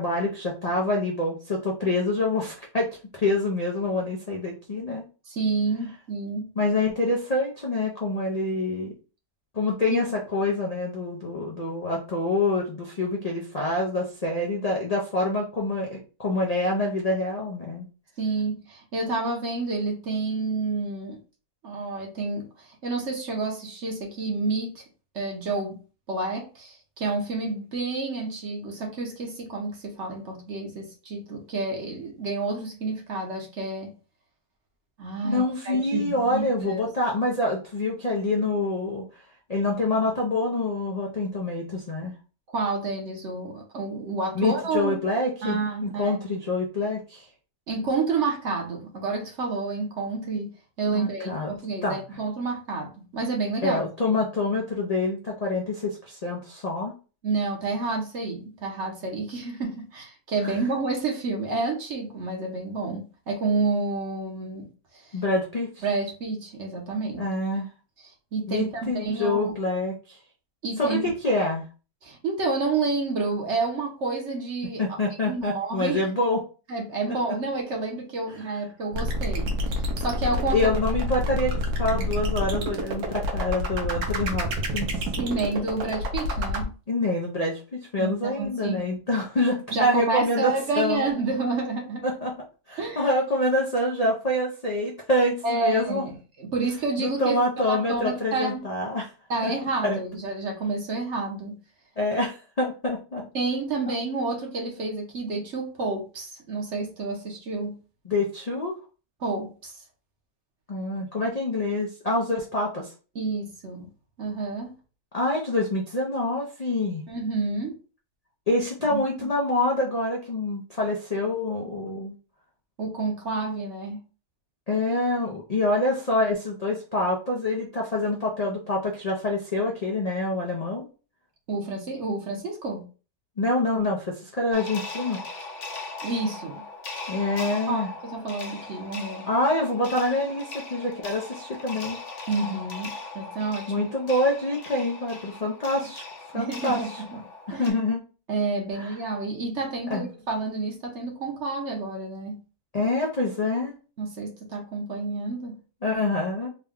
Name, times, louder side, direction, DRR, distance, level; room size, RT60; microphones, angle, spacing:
voice 1, 0.0-2.9 3.1-5.0 6.6-8.9 9.5-17.9 35.2-39.2 39.5-42.1 44.3-47.3 50.9-51.5 51.8-52.0 53.6-56.9 60.4-60.6 65.1-65.9 67.2-67.7 68.5-70.2 70.8-71.6 74.8-76.4 77.1-77.4 80.5-84.9 86.9-91.1 92.0-92.3 92.7-96.0 97.0-99.1 99.4-99.5 99.8-100.0 102.0-103.2 108.0-108.7 110.7-112.9 115.1-117.0 118.5-122.2 124.7-130.8 133.4-135.2 137.1-137.9 139.3-142.0 143.7-146.0 146.3-147.0 147.5-148.0 148.7-148.9 149.9-150.1 152.7-153.8 155.8-156.5, left 2 dB, 75° left, -2 dB, 0.3 m, -26 dB
voice 2, 5.3-6.5 9.9-10.1 18.2-21.2 21.6-24.8 25.1-25.8 26.1-33.9 35.0-36.8 42.5-45.0 45.4-46.2 47.7-50.5 50.8-53.8 54.1-54.2 57.2-65.2 65.8-67.3 68.3-69.5 70.6-71.1 72.0-74.8 75.3-76.0 76.7-80.6 85.2-86.7 88.0-88.8 89.7-92.0 92.8-93.1 95.4-97.4 97.7-98.6 99.3-101.6 103.3-107.7 109.2-109.7 113.1-113.9 114.2-114.7 117.1-117.8 118.9-119.3 122.8-124.0 131.5-132.9 136.0-136.6 137.7-139.3 142.3-143.9 146.3-147.2 147.5-147.8 148.3-152.4 154.0-155.5, right 3 dB, 55° right, 1 dB, 1.0 m, -29 dB
sound 1, 78.9-86.6, equal, 75° right, 1.3 m, -28 dB
sound 2, 134.5-147.7, left 3 dB, 55° left, 1.0 m, -39 dB
3.6 x 2.2 x 3.6 m, 0.36 s
omnidirectional pair, 1.7 m